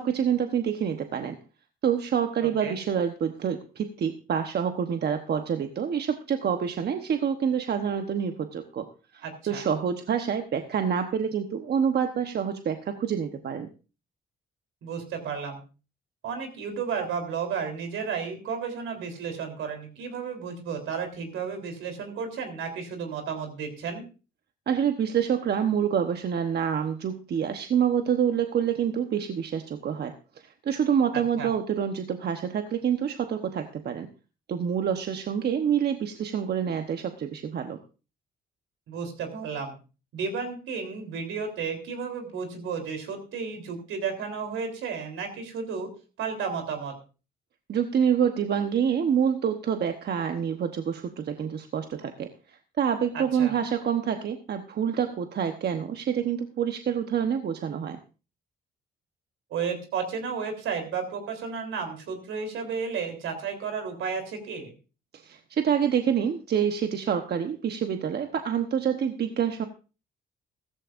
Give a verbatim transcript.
সবকিছু কিন্তু আপনি দেখে নিতে পারেন। তো সরকারি বা ওকে। বিশ্ববিদ্যালয় ভিত্তিক বা সহকর্মী দ্বারা পরিচালিত এসব যে গবেষণায় সেগুলো কিন্তু সাধারণত নির্ভরযোগ্য। তো আচ্ছা। সহজ ভাষায় ব্যাখ্যা না পেলে কিন্তু অনুবাদ বা সহজ ব্যাখ্যা খুঁজে নিতে পারেন। বুঝতে পারলাম। অনেক ইউটিউবার বা ব্লগার নিজেরাই গবেষণা বিশ্লেষণ করেন। কিভাবে বুঝবো তারা ঠিকভাবে বিশ্লেষণ করছেন নাকি শুধু মতামত দিচ্ছেন? আসলে বিশ্লেষকরা মূল গবেষণার নাম, যুক্তি আর সীমাবদ্ধতা উল্লেখ করলে কিন্তু বেশি বিশ্বাসযোগ্য হয়। তো শুধু মতামত আচ্ছা। বা অতিরঞ্জিত ভাষা থাকলে কিন্তু সতর্ক থাকতে পারেন। তো মূল অশ্বর সঙ্গে মিলে বিশ্লেষণ করে নেওয়াটাই সবচেয়ে বেশি ভালো। বুঝতে পারলাম। ডিবাঙ্কিং ভিডিওতে কিভাবে বুঝবো যে সত্যিই যুক্তি দেখানো হয়েছে নাকি শুধু পাল্টা মতামত? যুক্তিনির্ভর ডিবাঙ্গিং এ মূল তথ্য ব্যাখ্যা আর নির্ভরযোগ্য সূত্রটা কিন্তু স্পষ্ট থাকে। তা আবেগপ্রবণ আচ্ছা। ভাষা কম থাকে আর ভুলটা কোথায় কেন সেটা কিন্তু পরিষ্কার উদাহরণে বোঝানো হয়। ওয়েব অচেনা ওয়েবসাইট বা প্রকাশনার নাম সূত্র হিসাবে এলে যাচাই করার উপায় আছে কি? সেটা আগে দেখে নিন যে সেটি সরকারি বিশ্ববিদ্যালয় বা আন্তর্জাতিক বিজ্ঞান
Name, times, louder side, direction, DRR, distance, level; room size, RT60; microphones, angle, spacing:
voice 1, 0.0-1.4 1.8-13.7 24.7-30.1 30.4-34.1 34.5-37.8 47.7-58.0 65.1-69.7, right 8 dB, 55° right, 7 dB, 1.1 m, -27 dB
voice 2, 9.2-9.7 14.8-15.6 16.2-24.1 31.1-31.5 38.9-39.8 40.1-45.9 46.2-46.9 53.1-53.5 59.5-64.7, right 6 dB, 80° right, 5 dB, 3.6 m, -33 dB
15.0 x 14.5 x 2.6 m, 0.33 s
cardioid pair, 90°, 20 cm